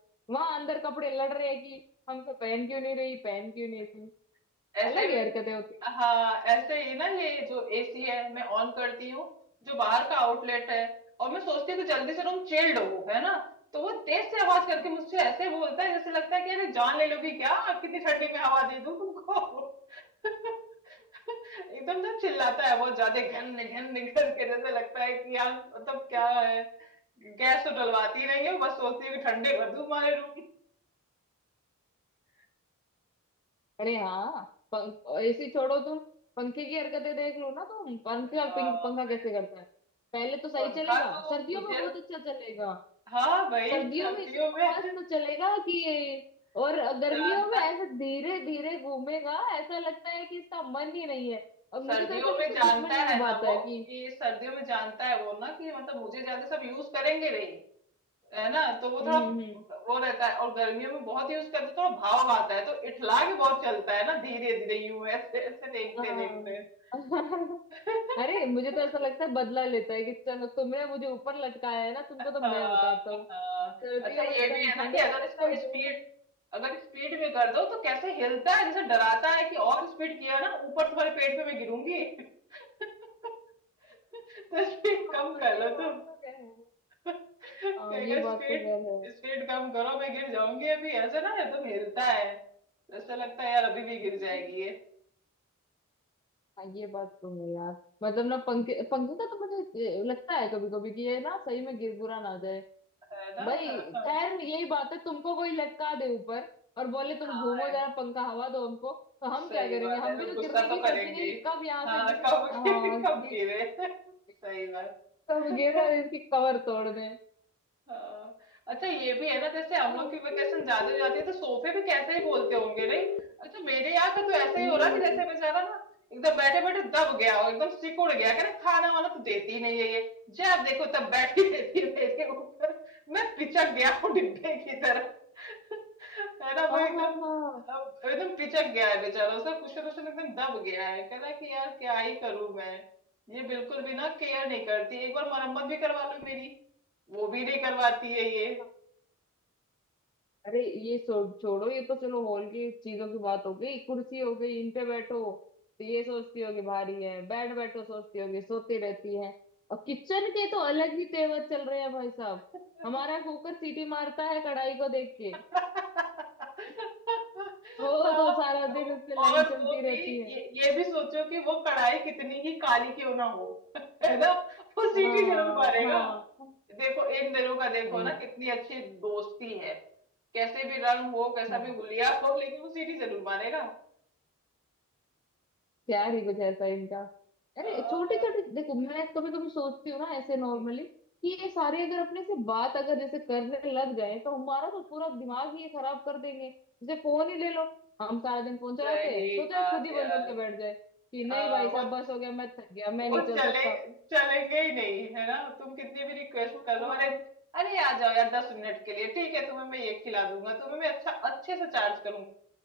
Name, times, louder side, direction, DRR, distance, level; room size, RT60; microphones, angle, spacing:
voice 1, 0.3-1.8 2.1-4.1 4.8-5.8 33.8-34.5 34.7-36.0 36.4-39.6 40.1-42.8 43.7-44.3 44.7-46.2 46.5-51.4 51.7-53.8 59.0-59.5 65.9-67.6 68.2-73.2 73.8-75.9 85.3-86.6 87.8-89.1 94.3-94.5 96.6-97.7 98.0-102.6 103.4-106.5 106.8-112.2 112.5-113.4 115.3-117.2 119.8-120.2 124.6-125.0 136.7-137.6 150.4-155.4 155.8-159.3 159.7-162.4 162.8-165.4 167.8-170.4 174.9-176.5 177.9-178.2 181.5-181.6 185.9-187.1 187.6-190.9 191.2-196.5 196.8-197.7 198.0-200.8 201.1-203.8 206.5-207.2, left 2 dB, 20° left, 6 dB, 0.4 m, -33 dB
voice 2, 4.7-5.2 5.8-9.2 9.7-10.9 11.2-13.4 13.7-19.6 19.9-20.6 21.3-26.9 27.2-30.4 38.5-39.2 40.6-41.9 43.1-44.9 47.1-47.6 51.9-53.6 53.9-57.6 58.3-59.3 59.7-66.6 67.9-68.2 72.2-73.0 73.3-73.7 74.0-75.9 76.5-82.1 82.5-82.6 83.9-84.0 84.3-86.0 87.1-87.2 87.4-88.6 89.0-92.4 92.9-94.7 103.1-104.1 107.2-107.7 109.5-111.4 111.8-113.9 114.4-114.9 115.8-115.9 117.9-118.3 118.7-123.1 123.4-125.8 126.1-130.0 130.3-135.1 135.4-135.5 136.0-137.1 137.7-142.8 143.3-146.5 147.1-148.6 162.8-162.9 165.5-166.1 166.4-168.3 168.7-168.8 169.2-173.5 174.0-176.1 176.7-179.8 180.3-183.7 187.6-188.3 198.8-200.3 201.3-201.8 203.0-203.8 204.1-207.1 207.5-212.2, right 1 dB, 20° right, -2 dB, 2.5 m, -29 dB
sound 1, 120.3-121.2 122.2-123.2 124.2-125.2, left 7 dB, 65° left, 0.7 m, -31 dB
12.0 x 9.5 x 2.4 m, 0.62 s
head